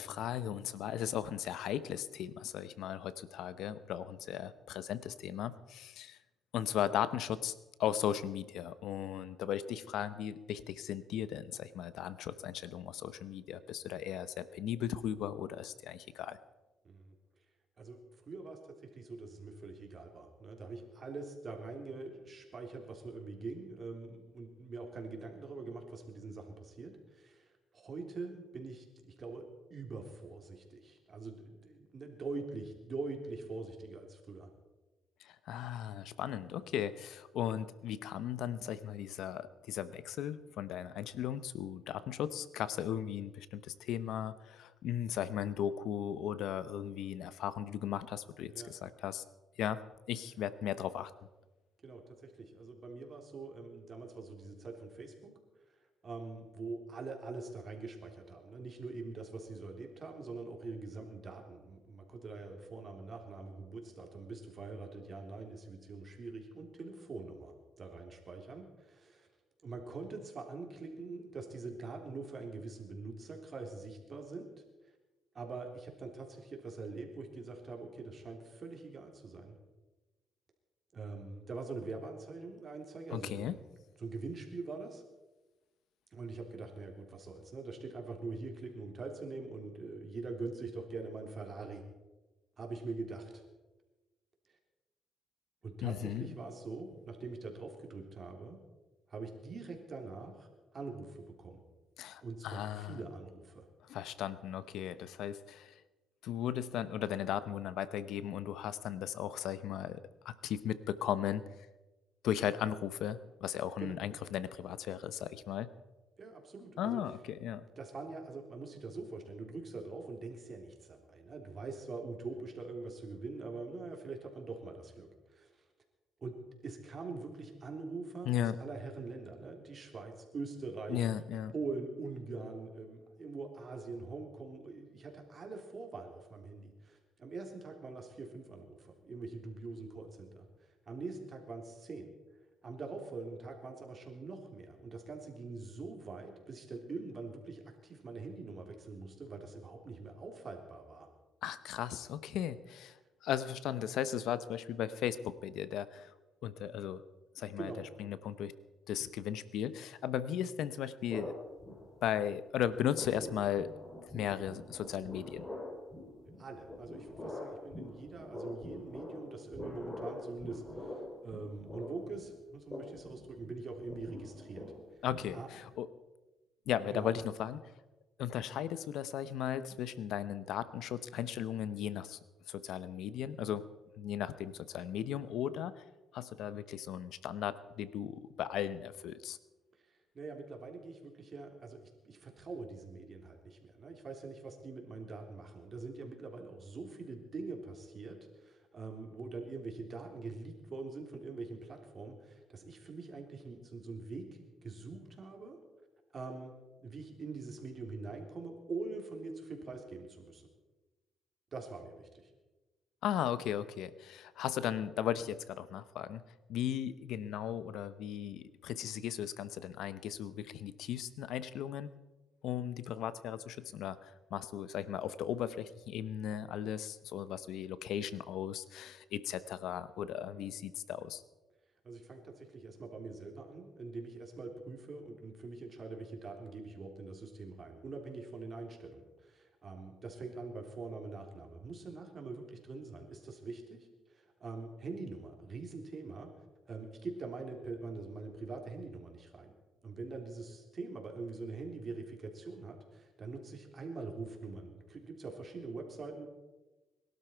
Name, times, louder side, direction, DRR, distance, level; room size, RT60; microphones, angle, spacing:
voice 1, 0.0-6.2 6.5-7.5 7.8-16.4 35.2-49.2 49.6-49.8 50.1-51.1 83.1-83.5 95.8-96.3 102.0-103.0 103.9-105.8 106.2-111.4 112.2-115.7 116.8-117.6 128.3-128.6 130.9-131.5 151.4-156.1 156.4-157.0 157.4-157.7 158.0-158.5 158.9-161.3 162.0-163.7 164.1-165.4 175.0-175.9 176.7-177.6 178.2-182.2 182.5-183.6 184.0-185.8 186.1-189.4 213.0-216.2 216.5-221.9 222.4-231.2, left 10 dB, 85° left, 15 dB, 0.7 m, -37 dB
voice 2, 18.3-34.5 48.5-48.7 51.8-55.3 55.7-55.8 56.0-69.3 69.6-74.5 75.3-79.6 80.9-83.6 84.0-85.0 86.1-91.8 92.6-93.4 95.6-98.6 99.1-100.5 100.7-101.6 102.2-103.6 113.8-113.9 116.2-117.0 117.8-125.6 126.2-126.4 126.6-131.1 131.5-142.1 142.6-151.1 157.6-157.8 166.4-174.6 175.3-175.5 176.9-177.2 189.8-205.6 206.1-206.5 206.8-210.4 211.5-212.3 230.4-230.5 231.8-246.3 246.7-249.5 249.8-256.3, right 3 dB, 45° right, 2 dB, 3.3 m, -44 dB
sound 1, 161.1-162.3 162.6-175.8, left 1 dB, 20° left, 3.5 m, -45 dB
22.0 x 12.0 x 4.5 m, 1.1 s
cardioid pair, 90°, 0 cm